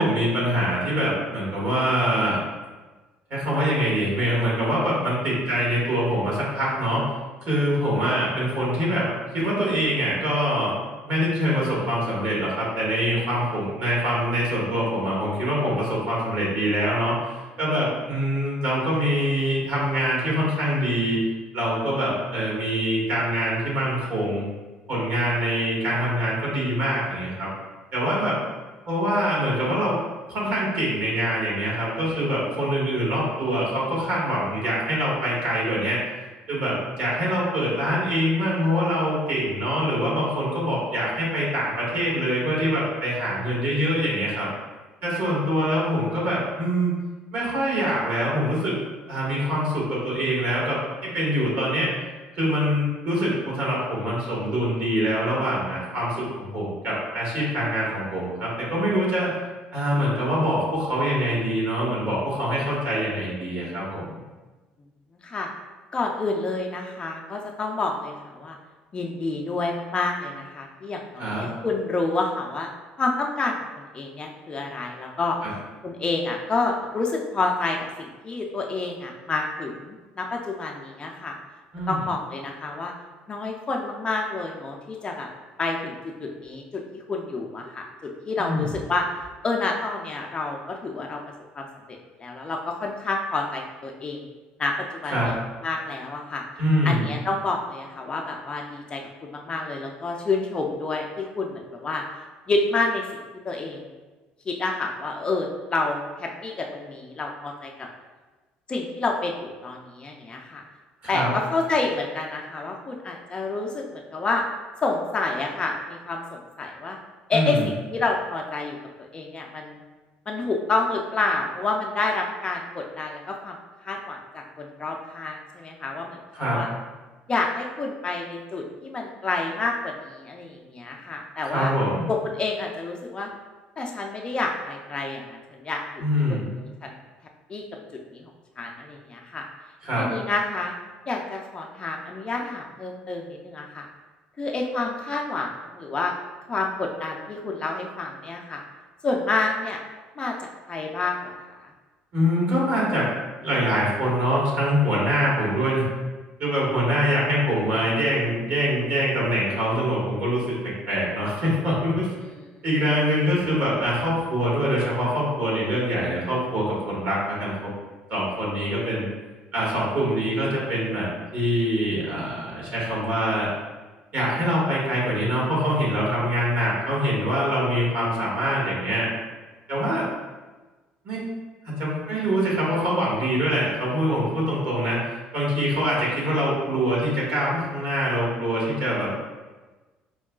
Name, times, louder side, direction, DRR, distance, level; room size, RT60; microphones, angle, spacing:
voice 1, 0.0-2.4 3.3-7.1 7.5-9.1 9.3-10.7 11.0-21.2 21.5-24.5 24.9-27.5 27.9-28.4 28.9-30.0 30.3-36.0 36.5-44.5 45.0-46.9 47.3-48.7 49.1-50.8 51.0-51.9 52.4-59.3 59.7-64.2 71.2-71.5 75.4-75.5 81.7-82.0 88.4-88.7 95.1-95.3 96.6-97.1 111.0-111.3 117.3-117.7 126.3-126.6 131.4-132.0 136.0-136.4 139.8-140.1 152.1-153.0 153.4-155.9 156.4-160.4 160.9-162.1 162.6-167.7 168.1-169.0 169.5-173.5 174.1-179.1 179.7-180.1 181.0-181.2 181.6-185.0 185.3-189.1, equal, 60° right, -6 dB, 1.5 m, -24 dB
voice 2, 65.9-68.6 68.9-72.7 73.0-75.4 75.8-81.3 81.9-82.9 83.3-85.3 85.6-87.8 88.2-89.0 89.4-91.2 91.6-94.2 94.6-95.4 95.6-96.4 96.8-102.0 102.5-103.9 104.5-107.9 108.7-110.6 111.1-114.4 114.8-117.0 117.3-118.8 119.1-119.8 120.3-123.6 123.8-126.7 127.3-131.7 132.1-133.3 133.8-136.0 136.3-137.0 137.5-137.6 138.1-138.3 138.6-139.4 140.0-140.7 141.1-143.9 144.4-146.1 146.5-148.6 149.0-149.8 150.2-150.3 150.7-151.7 162.2-162.3, left 3 dB, 30° left, 1 dB, 0.4 m, -29 dB
4.4 x 2.2 x 2.3 m, 1.2 s
cardioid pair, 105°, 3 cm